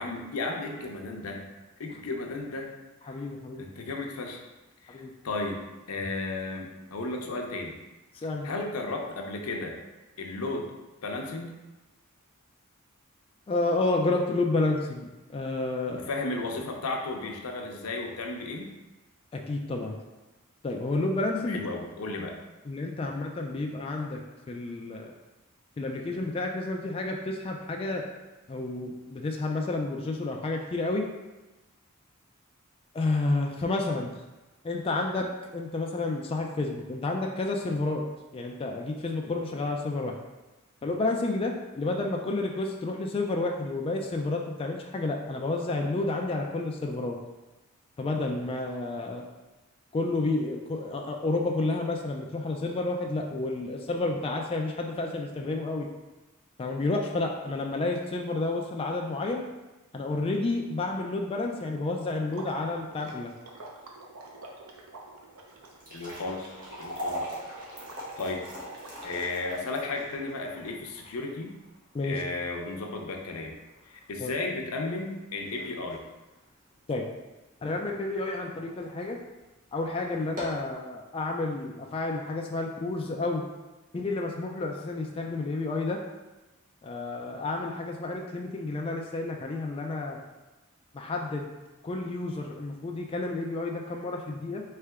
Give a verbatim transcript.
يا عم ايه الجمدان ده؟ ايه الجمدان ده؟ حبيبي حبيبي انت جامد فشخ. حبيبي. طيب آه هقول لك سؤال تاني. سألني. هل جربت قبل كده اللود بالانسنج؟ اه آه، جربت اللود بالانسنج. آه فاهم الوظيفه بتاعته بيشتغل ازاي وبتعمل ايه؟ اكيد طبعا. طيب هو اللود بالانسنج حلو قوي، قول لي بقى. ان انت عامه بيبقى عندك في ال في الابلكيشن بتاعك مثلا في حاجه بتسحب حاجه، او بتسحب مثلا بروسيسور او حاجه كتير قوي. آه فمثلا انت عندك، انت مثلا صاحب فيسبوك، انت عندك كذا سيرفرات، يعني انت اكيد فيسبوك كله شغال على سيرفر واحد. فاللود بالانسنج ده اللي بدل ما كل ريكوست تروح لسيرفر واحد وباقي السيرفرات ما بتعملش حاجه، لا انا بوزع اللود عندي على كل السيرفرات. فبدل ما كله بي كو- اوروبا كلها مثلا بتروح على سيرفر واحد، لا والسيرفر بتاع اسيا مفيش حد في اسيا بيستخدمه قوي، فما بيروحش. فلا انا لما الاقي السيرفر ده وصل لعدد معين، انا اوريدي بعمل لود بالانس، يعني بوزع اللود على البتاع كلها. حلو خالص، حلو خالص. طيب آه، اسالك حاجه تانية بقى في الايه في السكيورتي، ماشي. آه ونظبط بقى الكلام. طيب ازاي بتامن الاي بي اي؟ طيب انا بعمل الاي بي اي عن طريق كذا حاجه. اول حاجه ان انا اعمل افعل حاجه اسمها الكورز، او مين اللي مسموح له اساسا يستخدم الاي بي اي ده. آه، اعمل حاجه اسمها ايرت ليميتنج اللي انا لسه قايل لك عليها، اللي انا بحدد كل يوزر المفروض يكلم الاي بي اي ده كام مره في الدقيقه.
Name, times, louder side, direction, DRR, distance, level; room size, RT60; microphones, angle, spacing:
voice 1, 0.0-1.4 1.8-2.7 3.6-4.4 4.8-5.6 5.9-7.8 8.4-9.8 10.2-10.7 11.0-11.6 15.9-18.7 21.5-22.4 65.9-66.5 66.8-67.3 68.2-68.4 69.0-71.5 72.0-73.5 73.9-76.0, left 2 dB, 80° left, 2 dB, 0.6 m, -34 dB
voice 2, 3.1-3.6 4.9-5.1 8.2-8.5 13.5-16.1 19.3-20.0 20.6-21.6 22.7-24.2 24.5-25.1 25.8-28.0 28.5-31.1 32.9-34.1 34.6-35.3 35.5-38.0 38.3-40.2 40.8-47.2 48.0-49.2 49.9-55.9 56.6-59.4 59.9-63.3 71.9-72.2 74.2-74.3 76.9-77.0 77.6-79.2 79.7-83.4 83.9-86.0 86.8-90.2 90.9-91.5 91.8-94.6, left 2 dB, 25° left, 1 dB, 0.3 m, -30 dB
Water / Liquid, 62.3-69.1, right 2 dB, 80° right, 0.6 m, -47 dB
sound 1, 65.6-77.9 78.3-78.4 79.1-79.3 79.6-79.7 80.2-80.7, equal, 40° right, 1.3 m, -42 dB
3.7 x 3.3 x 3.5 m, 1.1 s
head